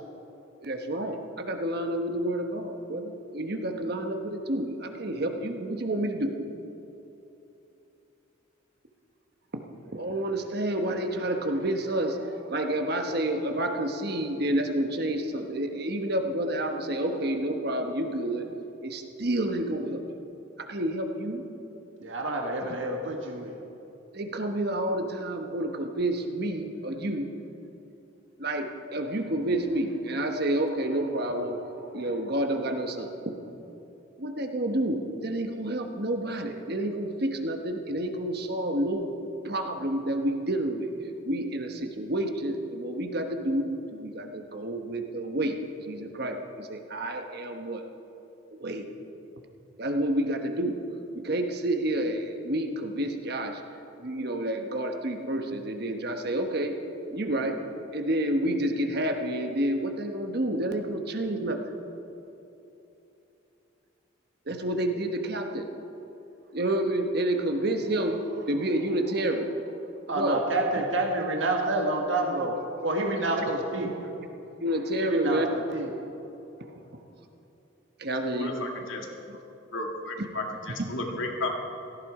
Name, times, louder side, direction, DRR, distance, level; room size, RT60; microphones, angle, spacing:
voice 1, 0.6-6.4 9.8-18.4 18.8-20.0 20.6-21.4 22.6-22.7 24.1-27.3 28.4-33.1 34.2-39.1 39.4-40.9 41.2-45.6 45.9-47.8 48.5-48.9 49.8-50.8 51.2-53.6 54.0-56.7 57.1-57.6 57.9-61.7 64.5-65.7 66.5-69.6 70.1-70.4 73.3-73.4 73.8-74.1 74.5-75.5 78.0-78.7 79.3-79.4 80.2-80.3 80.7-80.9, right 1 dB, 55° right, 5 dB, 1.2 m, -29 dB
voice 2, 22.0-23.5 70.1-72.5 72.8-74.0 75.0-75.4 75.7-75.9 78.3-78.5, right 2 dB, 70° right, 1 dB, 1.6 m, -28 dB
voice 3, 78.3-79.1 79.7-81.5, left 2 dB, 75° left, 1 dB, 2.1 m, -33 dB
17.0 x 14.0 x 4.9 m, 2.9 s
head